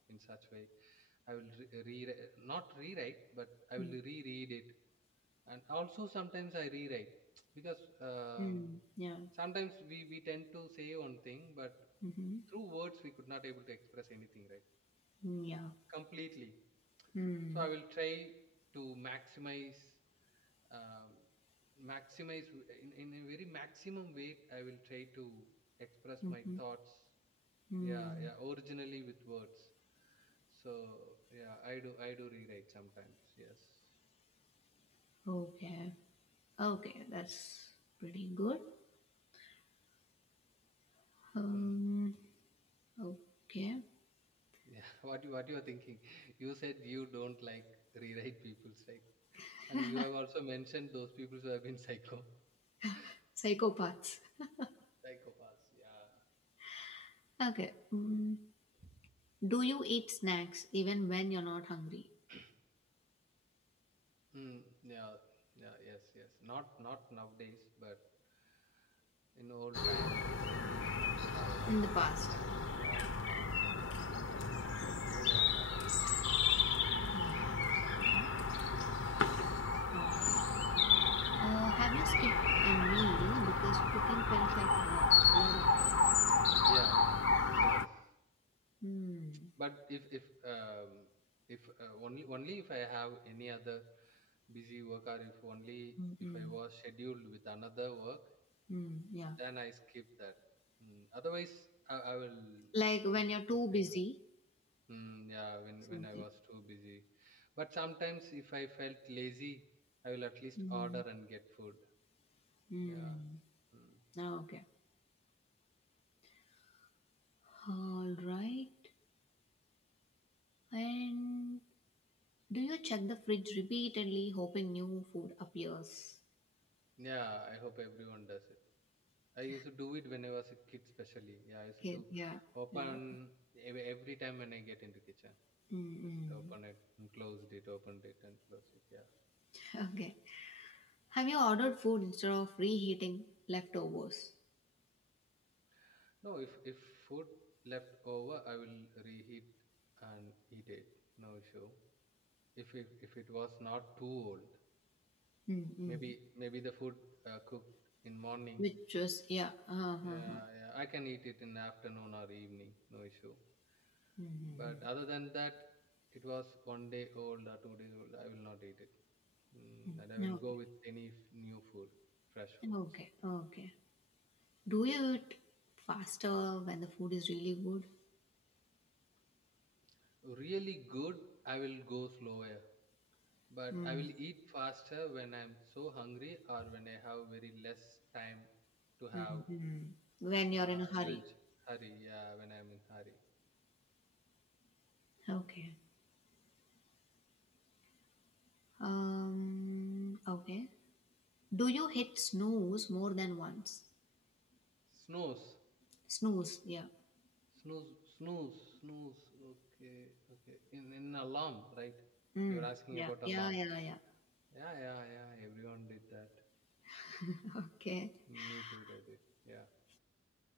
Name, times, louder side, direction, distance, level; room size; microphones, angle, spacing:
voice 1, 0.1-4.7 5.5-7.2 7.5-8.7 9.3-11.8 12.5-14.6 15.9-16.7 17.5-19.9 20.7-21.3 21.8-25.5 25.8-27.0 27.8-29.7 30.1-30.3 30.5-33.8 41.5-41.8 44.6-49.0 49.3-52.3 52.9-53.1 55.0-56.2 62.3-62.5 64.3-65.3 65.6-68.1 68.5-68.6 69.4-71.9 72.3-72.5 72.8-74.6 75.1-76.1 76.9-77.2 79.7-79.9 86.4-87.1 87.5-88.0 89.6-91.1 91.5-98.3 99.3-100.4 100.8-102.7 103.7-104.0 104.9-109.6 110.0-111.8 112.8-113.2 113.7-114.0 127.0-128.6 129.4-135.3 136.3-138.6 138.9-139.1 145.7-149.5 150.0-150.9 151.2-151.8 152.6-154.5 155.9-157.7 158.0-158.6 160.0-163.4 164.5-165.8 166.1-168.9 169.5-171.9 172.4-172.8 180.2-182.7 183.5-188.5 189.0-189.5 190.5-191.2 191.6-193.2 204.9-205.6 207.6-212.0 212.5-213.5 214.5-216.3 218.3-219.2 219.5-219.7, right 2 dB, 40° right, 1.7 m, -48 dB
voice 2, 8.4-9.3 12.0-12.4 15.2-15.7 17.1-17.6 26.2-26.6 27.7-28.3 35.2-36.0 36.6-37.7 38.0-38.7 39.3-39.6 41.2-42.2 43.0-43.2 43.5-43.9 49.3-50.1 52.8-54.7 56.6-57.1 57.4-58.4 59.4-62.1 70.0-70.3 71.7-72.4 77.1-78.3 79.9-80.4 81.4-85.9 88.8-89.5 96.0-96.6 98.7-99.4 102.7-104.2 105.9-106.2 110.6-111.0 112.7-113.4 114.1-114.6 117.5-118.7 120.7-121.6 122.5-126.2 129.5-129.6 131.8-132.4 132.7-132.9 135.7-136.6 139.5-144.3 155.5-156.1 158.6-160.4 164.2-164.8 169.8-170.4 172.6-173.7 174.7-175.3 175.8-177.9 183.7-184.1 189.1-189.9 190.2-191.2 195.2-195.8 198.8-200.7 201.5-203.9 206.1-206.9 212.3-214.0 216.8-219.0, left 2 dB, 30° left, 1.0 m, -39 dB
sound 1, 69.7-87.9, left 6 dB, 80° left, 1.1 m, -32 dB
30.0 x 23.0 x 8.6 m
head